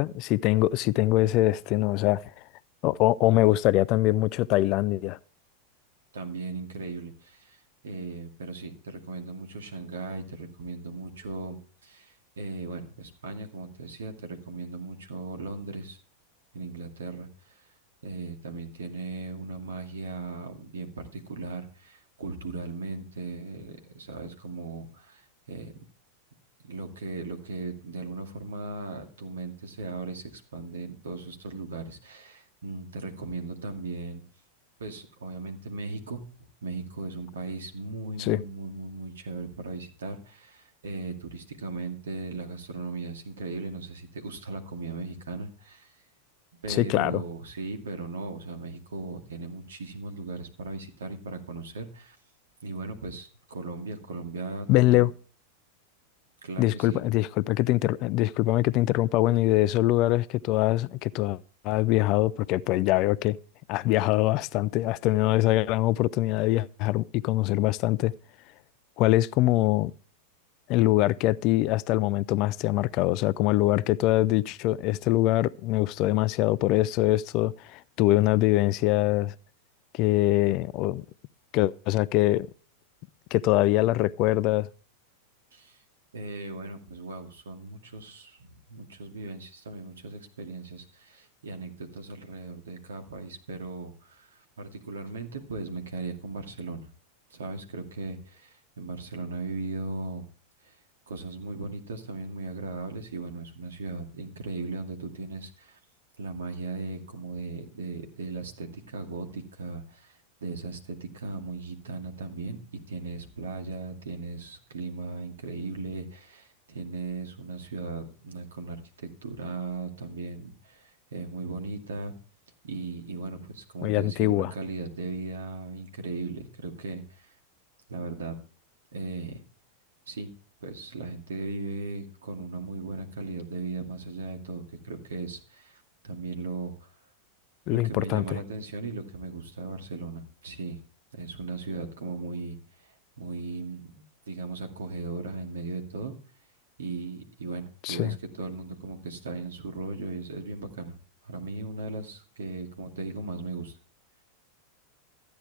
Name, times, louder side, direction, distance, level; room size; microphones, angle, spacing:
voice 1, 0.0-2.2 2.8-5.2 38.2-38.4 46.7-47.2 54.7-55.1 56.6-61.4 61.6-63.4 63.7-68.1 69.0-69.9 70.7-79.3 79.9-81.0 81.5-82.5 83.3-84.7 123.8-124.5 137.7-138.4 147.8-148.1, left 16 dB, 40° left, 0.4 m, -23 dB
voice 2, 6.1-16.0 16.5-17.6 18.0-25.7 26.7-34.2 34.8-36.2 36.6-45.9 46.6-52.2 52.6-55.0 56.4-57.1 85.5-85.8 86.1-96.9 97.3-100.3 100.6-100.8 101.1-105.8 106.2-122.1 122.6-127.3 127.9-128.4 128.9-129.4 130.1-130.3 130.6-136.9 137.7-140.8 141.1-142.6 143.2-146.2 146.8-151.0 151.2-153.8, right 3 dB, 65° right, 2.3 m, -37 dB
13.5 x 9.7 x 3.4 m
figure-of-eight pair, 90°, 0 cm